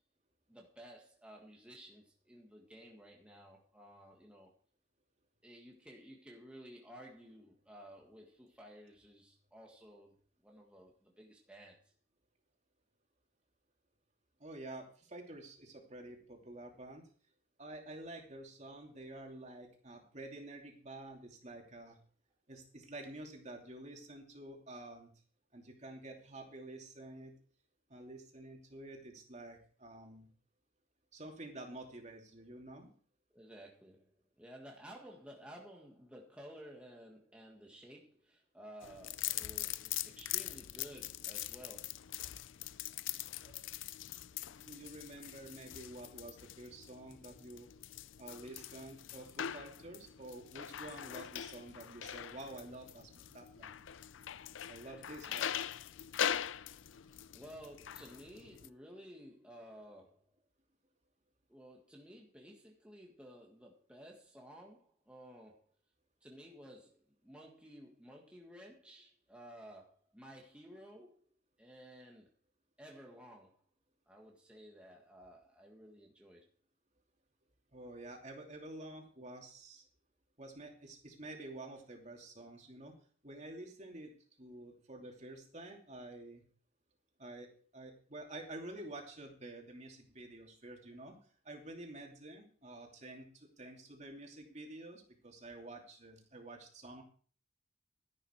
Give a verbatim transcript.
the best uh, musicians in the game right now. Uh, you know, eh, you can you can really argue uh, with Foo Fighters is also one of the, the biggest bands. Oh yeah, Foo Fighters is a pretty popular band. I, I like their song. They are like a pretty energetic band. It's like a, it's, it's like music that you listen to and and you can get happy listening uh, listening to it. It's like um, something that motivates you. You know. Exactly. Yeah, the album, the album, the color and and the shape uh, was extremely good as well. Do you remember maybe what was the first song that you uh, listened of Foo Fighters, or which one was the song that you say, "Wow, I love that, that one. I love this one." Well, to me, really, uh, well, to me, basically, the the best song, uh, to me was Monkey Monkey Wrench, uh, My Hero, and Everlong. I would say that uh, I really enjoyed. Oh yeah, Ever Everlong was was ma- it's, it's maybe one of the best songs. You know, when I listened it to for the first time, I I, I well, I, I really watched the, the music videos first. You know, I really met them uh, thanks to, thanks to their music videos because I watched I watched some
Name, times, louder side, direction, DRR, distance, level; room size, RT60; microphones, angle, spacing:
voice 1, 0.5-4.5 5.4-11.9 33.3-42.0 55.2-55.4 57.3-60.3 61.5-65.7 66.2-71.2 71.6-72.3 72.8-73.6 74.1-76.5, equal, 5° right, -1 dB, 1.7 m, -54 dB
voice 2, 14.4-17.1 17.6-22.0 22.5-25.1 25.5-27.3 27.9-30.3 31.1-32.9 42.9-43.0 43.4-43.7 44.6-47.7 48.2-53.7 54.7-55.6 77.7-79.8 80.4-82.9 83.2-84.1 84.4-86.4 87.2-91.1 91.4-97.0, right 1 dB, 35° right, 2 dB, 2.9 m, -49 dB
sound 1, 38.8-58.7, left 10 dB, 75° left, 0.5 m, -42 dB
13.0 x 11.0 x 4.6 m, 0.43 s
head